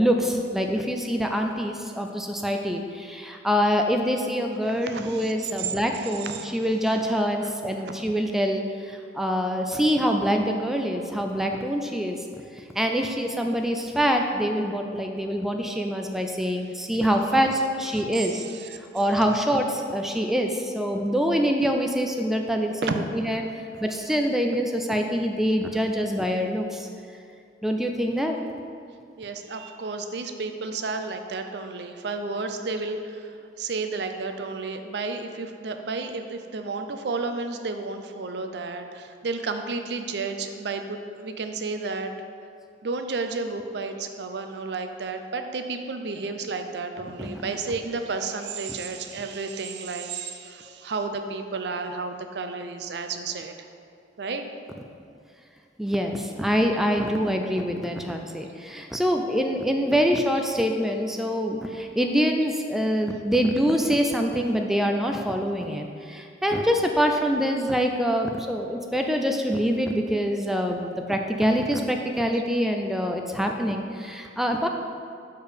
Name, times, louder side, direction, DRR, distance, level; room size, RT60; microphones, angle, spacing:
voice 1, 0.0-12.2 12.8-18.4 18.9-23.4 23.8-26.9 27.6-28.4 47.2-47.4 55.8-74.7, equal, ahead, 3 dB, 0.4 m, -25 dB
voice 2, 4.8-5.3 5.6-6.5 7.4-7.6 7.8-7.9 17.9-18.7 22.8-23.0 29.2-33.3 33.6-42.1 42.8-53.7 54.2-54.5 72.3-72.4, right 4 dB, 65° right, 7 dB, 0.5 m, -32 dB
6.7 x 4.5 x 5.1 m, 2.4 s
head